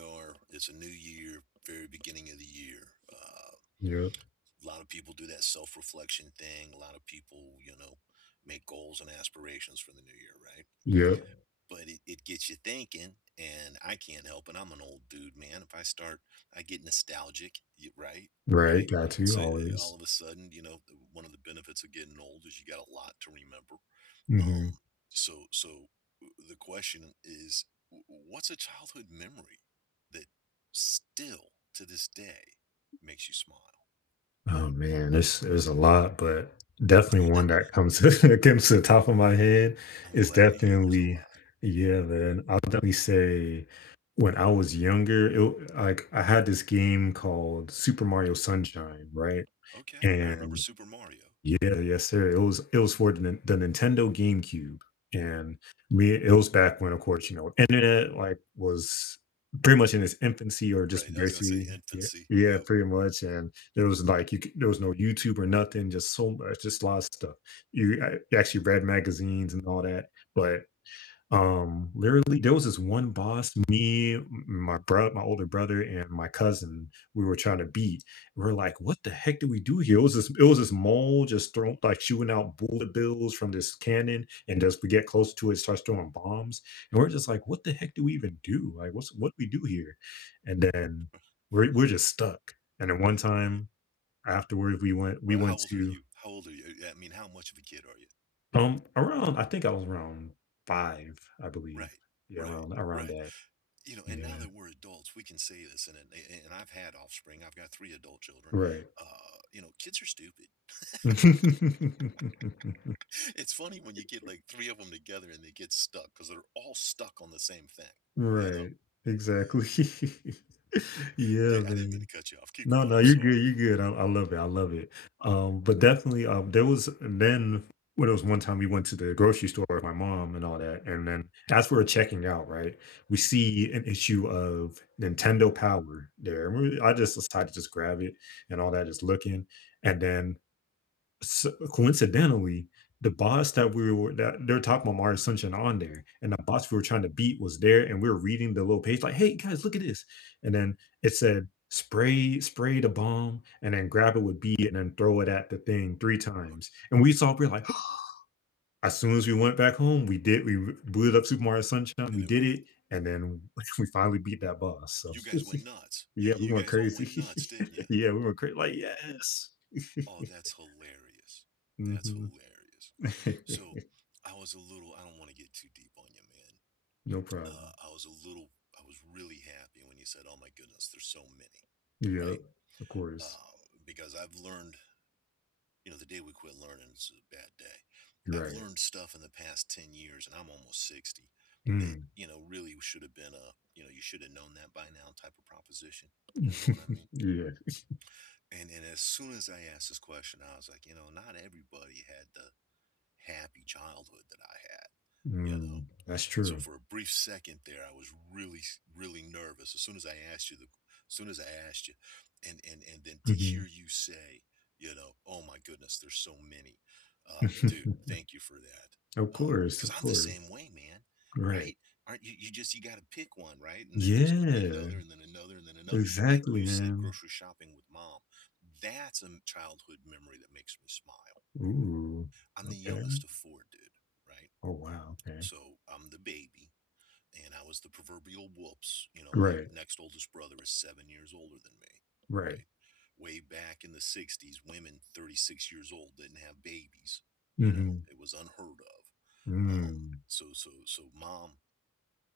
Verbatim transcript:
Or it's a new year, very beginning of the year. Uh, Yep. a lot of people do that self-reflection thing. A lot of people, you know, make goals and aspirations for the new year, right? Yep. But it, it gets you thinking, and I can't help it. I'm an old dude, man. If I start, I get nostalgic, y- right? Right, Right. got to, So uh, all always. of a sudden, you know, one of the benefits of getting old is you got a lot to remember. Mhm. Um, so, so uh, the question is, w- what's a childhood memory that still to this day makes you smile? Oh, man, there's there's a lot, but definitely one that comes to that comes to the top of my head I'm is glad to hear there's a definitely, lot. yeah, man, I'll definitely say when I was younger, it w like, I had this game called Super Mario Sunshine, right? Okay, I remember And Super Mario. yeah, yes, sir. It was it was for the Nin the Nintendo GameCube, and me it was back when, of course, you know, internet, like, was pretty much in its infancy or just Right, I was gonna say basically yeah, infancy. yeah, Yep. pretty much, and there was, like, you could there was no YouTube or nothing, just so much, just a lot of stuff. You I you actually read magazines and all that, but um, literally, there was this one boss, me, m my bro my older brother, and my cousin, we were trying to beat. We're like, "What the heck did we do here?" It was this it was this mole just throwing like, shooting out bullet bills from this cannon, and as we get close to it, it starts throwing bombs, and we're just like, "What the heck do we even do? Like, what's what do we do here?" And then we're we're just stuck. And then one time afterwards, we went we Well, how went old are to, you? How old are you? I mean, how much of a kid are you? um, around I think I was around five, I believe. Right, Yeah, right, around around right. that. You know, and now Yeah. that we're adults, we can say this, and and and I've had offspring. I've got three adult children. Right. Uh, you know, kids are stupid. It's funny when you get like three of them together and they get stuck because they're all stuck on the same thing. You know. Right. Exactly. Yeah, Okay, I didn't mean to man. cut you off. Keep No, going. no, I'm you're good, sorry. you're good. I I love it, I love it. Um, but definitely, um, there was and then when it was one time we went to the grocery store with my mom and all that, and then as we were checking out, right, we see an issue of Nintendo Power there. And we I just decided to just grab it and all that, just looking, and then so coincidentally, the boss that we were that they're talking about Mario Sunshine on there, and the boss we were trying to beat was there, and we were reading the little page like, "Hey guys, look at this," and then it said, "Spray, spray the bomb, and then grab it with B, and then throw it at the thing three times." And we saw, we were like, as soon as we went back home, we did. We booted up Super Mario Sunshine, And we it did it, worked. and then we finally beat that boss. So You guys went nuts. You, yeah, we you went guys all went crazy. nuts, didn't you? Yeah, we went crazy. Like yes. Oh, that's hilarious. That's Mhm. hilarious. So I was a little, I don't want to get too deep on you, man. No Uh, problem. I was a little, I was really happy when you said, oh my goodness, there's so many, Yep, right? of course. Uh, because I've learned, you know, the day we quit learning is a bad day. I've Right. learned stuff in the past ten years, and I'm almost sixty, that, Mm. you know, really should have been a, you know, you should have known that by now type of proposition. You know what I mean? Yeah. And and as soon as I asked this question, I was like, you know, not everybody had the happy childhood that I had, you know. Mm, that's So true. for a brief second there, I was really, s- really nervous. As soon as I asked you the, as soon as I asked you, and and and then to hear Mhm. you say, you know, oh my goodness, there's so many, uh, dude. Thank you for that. Of course, Because of I'm the course. same way, man. Right. Right? Aren't you? You just you got to pick one, right? And then there's going to be Yeah, another, and then another, and then another. Like when exactly, you said man. grocery shopping with mom, that's a childhood memory that makes me smile. Ooh, I'm the okay. youngest of four, dude. Right? Oh, wow, okay. So I'm the baby, and I was the proverbial whoops. You know, my Right, next oldest brother is seven years older than me, right. right? Way back in the sixties, women thirty-six years old didn't have babies. You know, Mhm. it was unheard of. Um, Mm. so, so, so mom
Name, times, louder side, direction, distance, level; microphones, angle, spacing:
voice 1, 0.0-4.2 4.6-10.6 10.9-11.3 11.7-17.5 17.8-18.3 18.6-18.9 19.3-24.8 25.1-25.9 26.2-27.7 27.9-29.6 30.1-30.3 30.7-32.5 33.0-33.8 37.2-37.7 40.0-41.4 49.7-51.3 60.9-62.6 91.1-91.3 93.1-93.6 95.3-98.1 101.7-102.0 102.4-102.6 102.9-103.5 103.8-111.3 113.1-117.9 118.3-118.7 119.3-119.6 121.2-123.4 156.4-156.6 162.1-162.6 165.1-167.9 170.1-171.4 171.9-176.6 177.4-178.5 178.7-181.6 182.2-182.4 182.7-184.9 185.9-196.1 196.5-197.1 198.0-202.5 203.2-204.9 205.4-205.8 206.1-214.4 214.8-218.9 219.3-231.3 232.3-233.9 234.3-234.5 235.4-236.7 237.0-242.0 242.4-247.2 247.6-249.0 249.3-250.0 250.3-251.6, right 7 dB, 35° right, 2.2 m, -44 dB
voice 2, 10.9-11.3 18.5-19.9 24.3-24.7 34.5-36.5 36.8-41.2 41.6-49.7 50.0-50.6 51.4-54.8 55.1-55.6 55.9-59.2 59.5-61.6 61.9-63.5 63.8-70.1 70.4-76.9 77.1-91.1 91.5-92.4 92.8-93.6 94.2-95.9 98.5-100.3 100.7-101.1 101.4-101.8 102.3-103.2 104.1-104.3 108.5-108.9 111.0-112.9 118.2-118.7 119.1-120.4 120.7-122.0 122.7-127.7 128.0-139.4 139.8-140.4 141.2-142.7 143.0-150.8 151.0-151.5 151.7-158.2 158.8-162.6 162.9-165.4 166.2-167.3 167.9-169.5 169.7-170.1 171.8-172.1 173.0-173.4 177.1-177.5 182.0-182.4 182.9-183.3 188.3-188.6 191.7-192.0 196.4-197.8 205.2-206.5 213.3-213.6 217.4-217.9 219.2-220.2 221.3-221.7 224.0-224.9 225.9-227.0 231.5-232.3 232.9-233.2 234.6-235.4 239.3-239.7 242.3-242.6 247.6-248.0 249.5-250.2, left 6 dB, 40° left, 0.4 m, -26 dB
head